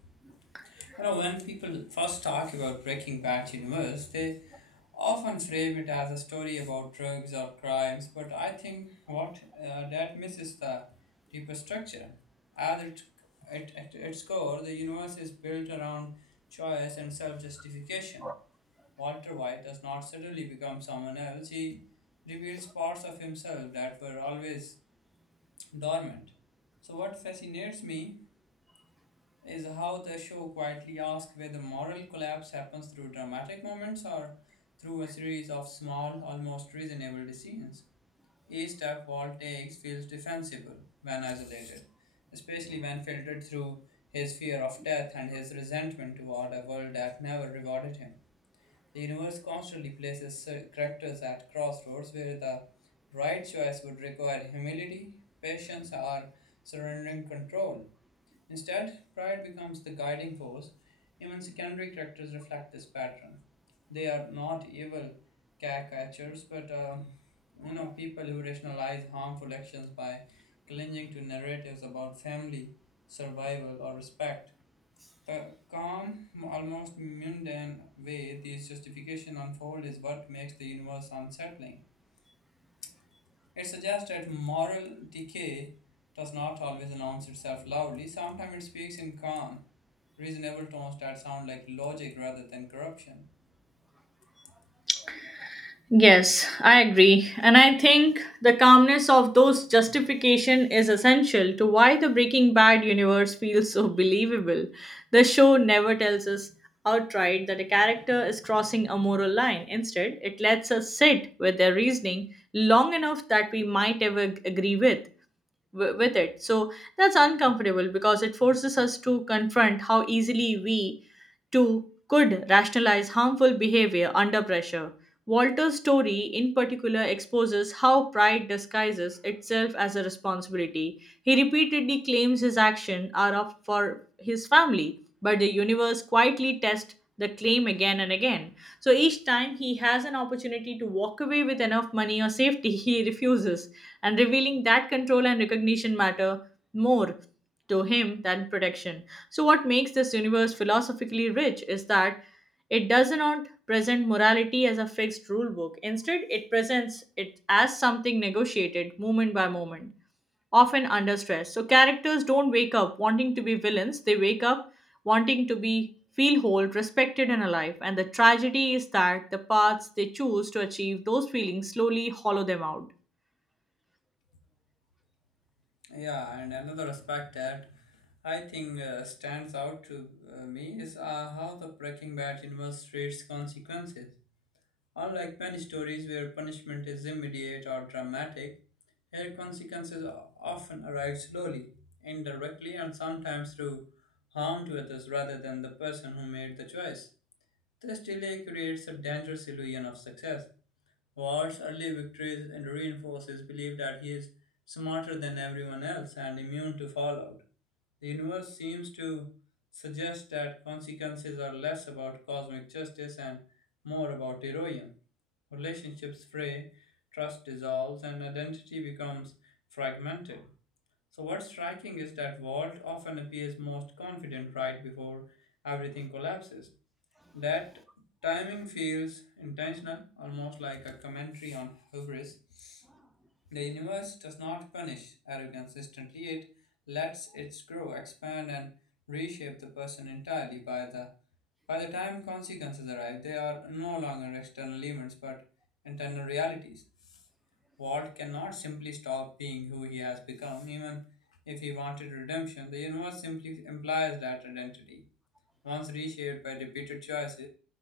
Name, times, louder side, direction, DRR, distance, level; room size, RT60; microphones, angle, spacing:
voice 1, 0.6-10.8 11.3-12.1 12.6-12.9 13.4-16.1 16.5-18.3 19.0-21.8 22.2-24.7 25.7-26.2 26.9-28.2 29.4-34.3 34.8-37.8 38.5-41.8 42.3-43.8 44.1-48.1 48.9-52.6 53.1-55.2 55.4-56.3 56.7-57.8 58.5-60.7 61.2-63.4 63.9-65.1 65.6-67.1 67.6-70.4 70.7-72.7 73.1-74.4 75.3-81.8 83.6-85.7 86.1-89.6 90.2-93.2 175.9-177.8 178.2-184.1 185.0-188.5 189.1-191.7 192.0-193.8 194.3-197.1 197.8-200.4 201.2-204.3 204.7-207.4 208.0-209.3 209.7-213.4 213.8-214.9 215.5-216.7 217.1-220.4 221.2-225.3 225.6-226.7 227.3-227.7 228.2-232.8 233.5-236.5 236.9-238.7 239.1-241.1 241.7-245.4 245.8-246.8 247.8-251.0 251.5-255.0 255.6-257.5, left 4 dB, 80° left, 6 dB, 0.8 m, -36 dB
voice 2, 94.9-106.5 106.8-112.2 112.5-115.0 115.7-120.9 121.5-121.8 122.1-124.9 125.3-130.9 131.3-134.9 135.2-136.8 137.2-146.4 146.7-147.1 147.7-152.1 152.7-153.4 153.7-159.9 160.5-164.6 165.1-165.9 166.2-172.9, equal, 5° right, 9 dB, 0.9 m, -24 dB
6.3 x 5.4 x 3.1 m, 0.37 s
figure-of-eight pair, 55°, 3 cm